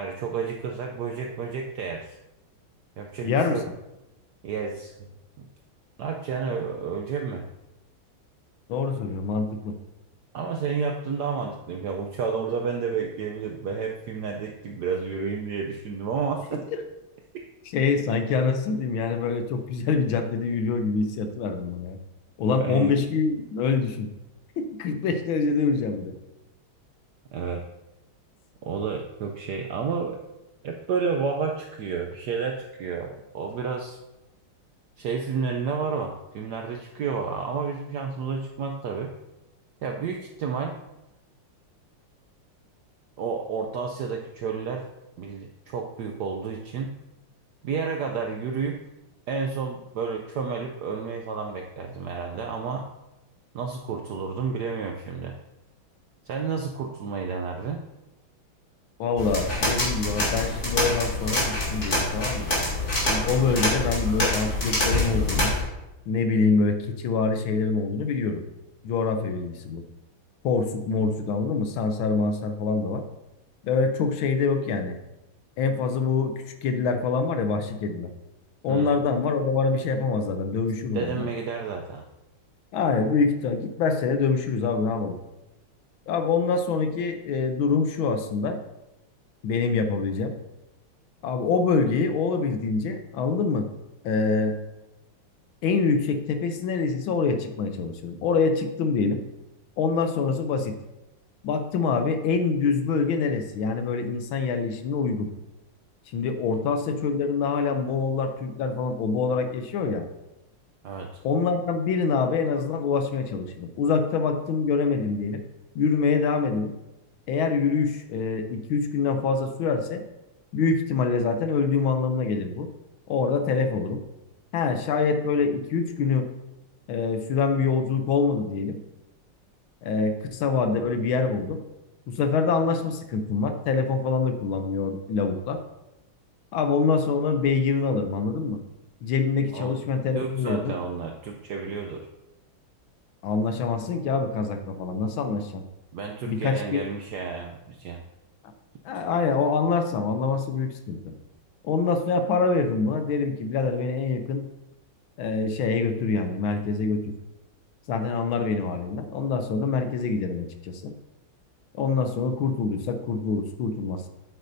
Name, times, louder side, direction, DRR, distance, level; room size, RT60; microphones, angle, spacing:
voice 1, 0.0-2.2 3.0-3.6 4.4-5.1 5.4-5.5 6.0-7.5 10.3-16.7 22.6-22.9 27.3-27.7 28.6-30.2 30.6-34.0 35.0-39.1 39.8-40.8 43.2-44.9 45.2-46.9 47.6-48.8 49.3-52.9 53.5-55.4 56.3-57.8 78.7-78.9 80.9-82.0 110.8-111.1 130.0-130.1 139.5-139.8 140.1-142.1 145.9-148.0 148.9-149.0, right 5 dB, 75° right, 3 dB, 0.9 m, -31 dB
voice 2, 3.2-3.6 8.7-9.8 16.5-16.6 17.7-22.0 22.4-24.1 24.6-26.1 59.0-62.5 63.1-65.5 66.1-68.4 68.8-69.8 70.4-73.0 73.6-75.0 75.6-76.3 76.6-78.1 78.6-81.3 82.7-85.2 86.1-88.6 89.4-90.3 91.2-93.7 94.0-94.6 95.6-99.2 99.8-100.8 101.4-105.3 106.1-110.1 111.2-115.4 115.7-116.7 117.3-120.0 120.5-122.7 123.1-124.0 124.5-126.3 126.9-128.8 129.8-131.6 132.1-135.6 136.5-138.6 139.0-140.7 143.2-145.6 146.3-146.8 148.8-151.1 151.6-154.4 155.2-157.1 157.9-160.9 161.8-164.1, left 4 dB, 75° left, 7 dB, 1.5 m, -25 dB
sound 1, 59.2-65.6, left 1 dB, 30° left, 2.7 m, -26 dB
8.6 x 8.0 x 2.7 m, 0.95 s
omnidirectional pair, 2.4 m